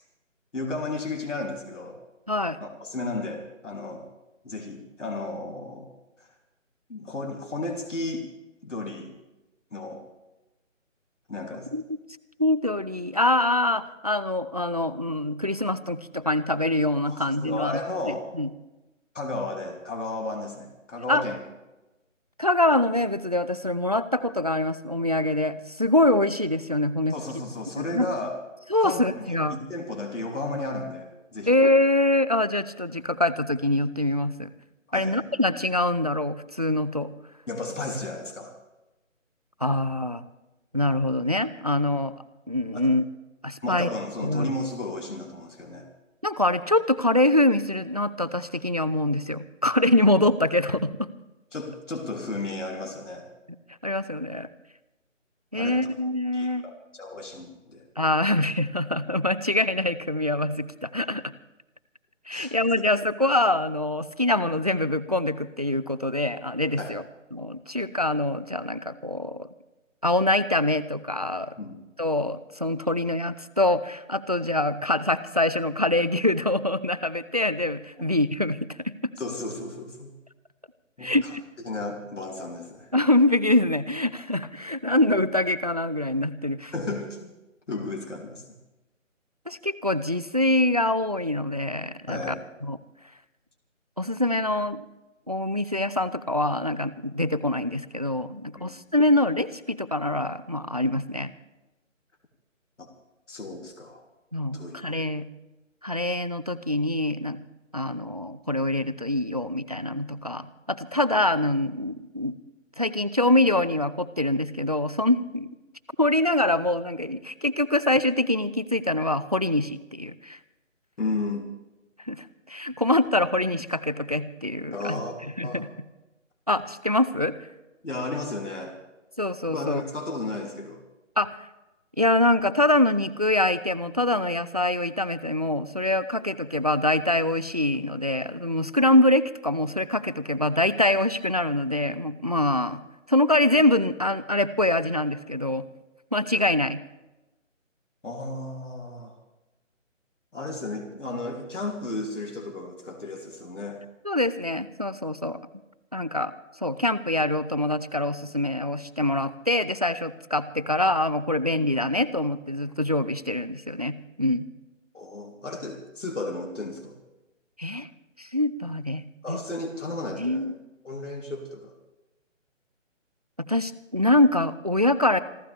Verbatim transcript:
横浜西口にあるんですけど、はい、おすすめなんで、あの、ぜひ、あの、骨付き鳥の、なんか、骨付き鳥、ああ、あの、あの、うん、クリスマスの時とかに食べるような感じの。あれの、うん、香川で、香川版ですね。香川県。香川の名物で私それもらったことがあります、お土産で。すごい美味しいですよね、骨付き。そうそうそう、それが、ソースが違う。いち店舗だけ横浜にあるんで、ぜひ。えー、あ、じゃあちょっと実家帰った時に寄ってみます。あれ、何が違うんだろう、普通のと。やっぱスパイスじゃないですか。ああ、なるほどね。あの、うん、スパイス。まあ、多分その鶏もすごい美味しいんだと思うんですけどね。なんかあれ、ちょっとカレー風味するなって私的には思うんですよ。カレーに戻ったけど。ちょ, ちょっと風味ありますよね。ありますよね。えー、めっちゃ美味しいんで。ああ、間違いない組み合わせきた。いやもうじゃあそこはあの好きなもの全部ぶっ込んでいくっていうことであれですよ、はい、もう中華のじゃあなんかこう青菜炒めとかと、うん、その鶏のやつとあとじゃあかさっき最初のカレー牛丼を並べてでビールみたいな。そうそうそうそうそう。完璧な晩餐ですね。完璧ですね。何の宴かなぐらいになってる。特別感です。私結構自炊が多いので、なんか、はい、おすすめのお店屋さんとかはなんか出てこないんですけど、なんかおすすめのレシピとかならまあありますね。あ、そうですか。カレー、カレーの時になんかあのこれを入れるといいよみたいなのとか、あとただあの最近調味料には凝ってるんですけど、そん凝りながらもなんか結局最終的に行き着いたのは堀西っていう、うん、困ったら堀西かけとけっていうああ知ってます？いやありますよね。そうそうそう、まあ、使ったことないですけど、あいやなんかただの肉焼いてもただの野菜を炒めてもそれをかけとけば大体美味しいので、もうスクランブルエッグとかもそれかけとけば大体美味しくなるので、まあその代わり全部 あ, あれっぽい味なんですけど間違いない。あああれですよね、あのキャンプする人とかが使ってるやつですよね。そうですね、そうそうそう、なんかそうキャンプやるお友達からおすすめをしてもらって、で最初使ってからあもうこれ便利だねと思ってずっと常備してるんですよね。うん。あれってスーパーでも売ってるんですか？えスーパーで？あ普通に頼まないとね、オンラインショップとか。私なんか親から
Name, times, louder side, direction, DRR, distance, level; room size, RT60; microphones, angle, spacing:
voice 1, 0.5-2.0 2.6-4.0 4.4-5.9 6.2-6.3 6.9-8.3 8.6-9.2 9.7-10.0 11.3-11.7 17.1-18.3 19.1-21.4 27.1-28.4 28.8-29.2 29.5-31.6 34.9-35.2 37.5-38.5 42.7-42.9 43.6-45.9 51.5-53.3 55.5-55.9 56.3-57.9 62.3-62.5 66.8-67.0 71.6-71.8 78.0-78.1 79.2-80.1 81.0-81.3 81.6-82.9 86.7-87.3 87.7-88.4 92.1-92.4 98.6-98.7 102.8-102.9 103.3-104.0 104.5-104.8 121.0-121.5 124.7-125.7 127.8-128.8 129.5-130.8 148.0-149.2 150.3-153.8 164.9-167.0 169.2-170.4 170.8-171.7, left 2 dB, 65° left, 2 dB, 3.1 m, -33 dB
voice 2, 2.3-2.6 11.7-12.0 12.4-17.8 18.1-18.5 21.1-21.2 22.4-27.1 27.8-28.1 28.7-29.6 31.5-34.5 34.9-37.1 39.6-40.3 40.7-42.1 42.5-43.0 43.4-43.9 44.2-44.5 46.2-51.1 53.8-54.5 55.5-56.6 58.0-61.3 62.3-67.0 67.3-69.5 70.0-71.5 72.0-79.1 81.0-81.4 82.9-86.7 89.5-92.3 92.6-92.8 94.0-94.9 95.3-101.3 104.3-105.3 105.8-107.4 107.7-112.3 112.8-115.5 116.0-120.4 122.0-125.0 125.4-125.7 126.5-127.3 129.2-129.8 131.2-131.5 132.0-142.8 143.1-145.7 146.1-146.8 154.0-155.4 155.9-156.3 156.6-164.5 167.6-167.9 168.2-169.4 170.2-170.6 173.4-175.2, left 1 dB, 30° right, 17 dB, 0.5 m, -24 dB
27.5 x 12.5 x 3.4 m, 1.0 s
figure-of-eight pair, 170°, 39 cm